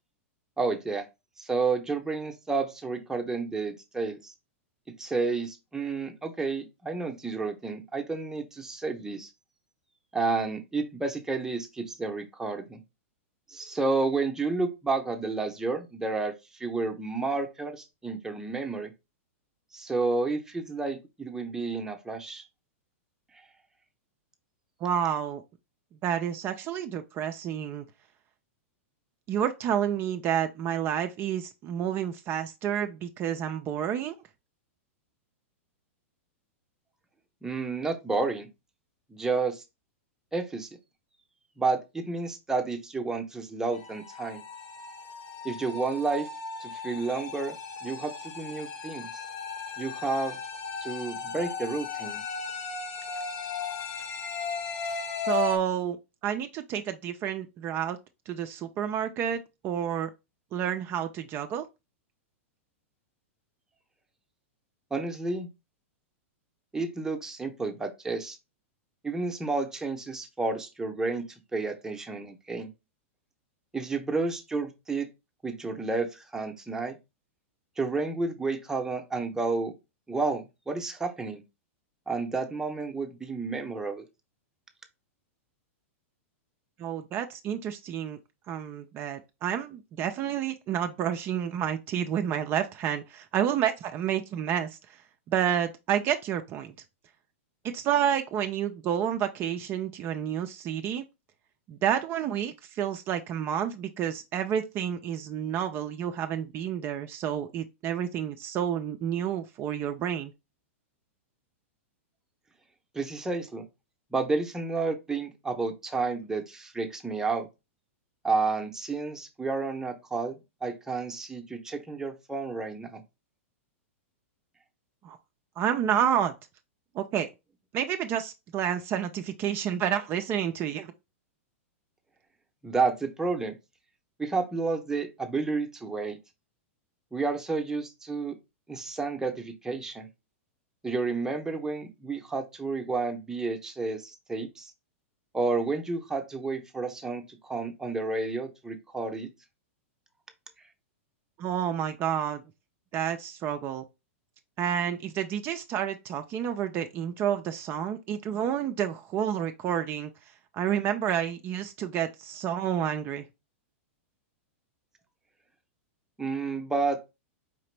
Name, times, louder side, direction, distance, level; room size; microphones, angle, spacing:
voice 1, 0.6-1.1 1.4-4.3 5.0-9.3 10.1-12.8 13.5-18.9 19.7-22.4 37.4-38.5 39.1-39.6 40.3-40.7 41.6-44.4 45.4-46.3 46.6-47.6 47.8-49.1 49.8-50.4 50.8-52.2 64.9-65.5 66.7-68.4 69.0-72.7 73.7-75.1 75.4-77.0 77.8-79.7 80.1-81.4 82.1-84.0 112.9-113.7 114.1-117.5 118.2-123.0 132.6-133.5 134.2-136.2 137.1-138.3 138.7-140.1 140.8-144.7 145.3-149.3 166.2-167.0, right 3 dB, 5° right, 0.8 m, -31 dB
voice 2, 24.8-25.4 26.0-27.9 29.3-34.1 55.3-58.0 58.3-60.1 60.5-61.7 86.8-88.2 88.5-95.0 95.3-96.7 97.6-101.0 101.7-110.3 125.0-125.2 125.6-126.3 126.9-127.3 127.7-130.9 151.4-152.4 152.9-153.8 154.6-160.1 160.5-163.2, right 9 dB, 30° right, 0.4 m, -29 dB
sound 1, 43.7-55.6, left 5 dB, 40° left, 1.0 m, -36 dB
5.0 x 2.8 x 3.2 m
hypercardioid pair, 130°, 7 cm